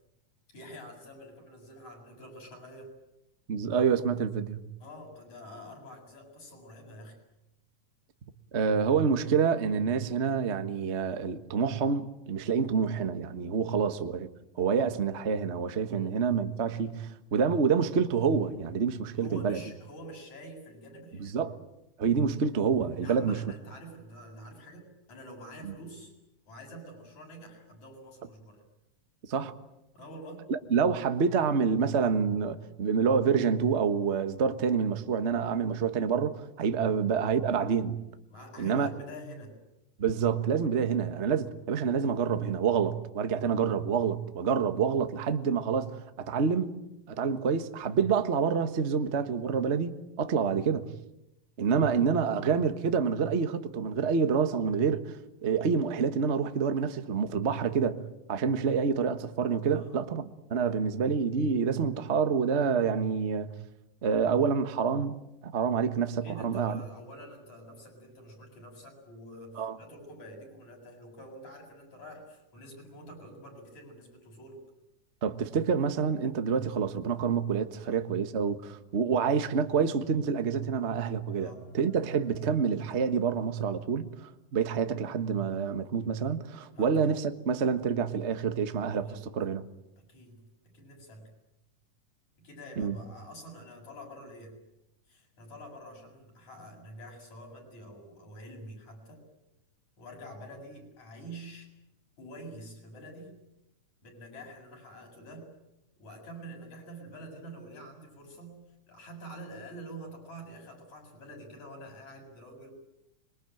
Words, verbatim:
يحيى عزام اللي كان منزلها عن رجال غشامية. ز- ايوه سمعت الفيديو. اه ده أربع أجزاء، قصة مرعبة يا أخي. آه، هو المشكله ان الناس هنا يعني آه، طموحهم مش لاقيين طموح هنا، يعني هو خلاص هو هو يأس من الحياه هنا، هو شايف ان هنا ما ينفعش. وده وده مشكلته هو، يعني دي مش مشكله هو مش البلد. هو مش شايف الجانب الإيجابي. بالظبط، هي دي مشكلته هو، يا البلد عم مش أنا، م... أنت عارف أنت أنت عارف حاجة، أنا لو معايا فلوس وعايز أبدأ مشروع ناجح هبدأه في مصر مش بره. صح. اه والله. لا- لو حبيت اعمل مثلا اللي هو فيرجن اتنين او اصدار تاني من المشروع، ان انا اعمل مشروع تاني بره، هيبقى بقى- هيبقى بعدين. مع- هيبقى انما البداية هنا. بالظبط لازم بدايه هنا، انا لازم يا باشا، انا لازم اجرب هنا واغلط وارجع تاني، اجرب واغلط واجرب واغلط لحد ما خلاص اتعلم. اتعلم كويس، حبيت بقى اطلع بره السيف زون بتاعتي وبره بلدي، اطلع بعد كده. انما ان انا اغامر كده من غير اي خطط ومن غير اي دراسه ومن غير آه، اي مؤهلات، ان انا اروح كده وارمي نفسي في الم- في البحر كده عشان مش لاقي اي طريقه تسفرني اه وكده، لا اه. طبعا. انا بالنسبه لي دي ده اسمه انتحار، وده يعني آه، اولا حرام، حرام عليك نفسك اكيد وحرام انت، عليك. اولا انت نفسك دي انت مش ملك نفسك، ولا اه تلقوا بايديكم الى تهلكه، وانت عارف ان انت رايح ونسبه موتك اكبر بكتير من نسبه وصولك. طب تفتكر مثلا انت دلوقتي خلاص ربنا كرمك ولقيت سفريه كويسه و... و... وعايش هناك كويس وبتنزل اجازات هنا مع اهلك وكده، اه ت- انت تحب تكمل الحياه دي بره مصر على طول بقيت حياتك لحد ما ما تموت مثلا، اه ولا طبعا. نفسك مثلا ترجع في الاخر تعيش مع اهلك لا وتستقر هنا؟ اكيد اكيد نفسي ارجع. اكيد هيبقى امم بقى، اصلا انا طالع بره ليه؟ انا طالع بره عشان احقق نجاح سواء مادي او او علمي حتى، وارجع بلدي اعيش كويس في بلدي بالنجاح اللي انا حققته ده، واكمل النجاح ده في البلد هنا لو ليا عندي فرصة. حتى على الاقل لو هتقاعد يا اخي اتقاعد في بلدي كده وانا قاعد راجل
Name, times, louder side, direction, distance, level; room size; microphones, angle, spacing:
voice 1, 0.5-2.9 4.8-7.2 13.7-13.8 15.9-16.1 19.1-21.4 23.0-26.1 26.5-28.6 29.9-30.5 36.8-37.0 38.3-39.6 40.8-40.9 50.6-50.7 59.7-60.0 66.2-74.6 77.8-78.1 81.4-81.7 86.7-87.0 89.0-89.2 90.0-90.4 90.7-91.3 92.4-94.6 95.1-99.2 100.0-101.7 102.2-103.4 104.0-105.5 106.0-112.7, right 1 dB, 60° left, 8.9 m, -47 dB
voice 2, 3.5-4.7 8.5-14.3 14.6-19.6 21.2-21.5 22.0-23.4 25.6-25.7 29.3-29.5 30.5-38.0 38.6-38.9 40.0-46.8 47.1-50.9 51.6-55.2 55.4-58.0 58.3-63.5 64.0-65.2 65.4-66.8 69.6-69.7 75.2-89.6 92.8-92.9, right 6 dB, 65° right, 0.6 m, -27 dB
Dark Hall, 80.2-83.9, right 3 dB, 80° left, 6.2 m, -52 dB
26.5 x 23.0 x 9.1 m
omnidirectional pair, 3.6 m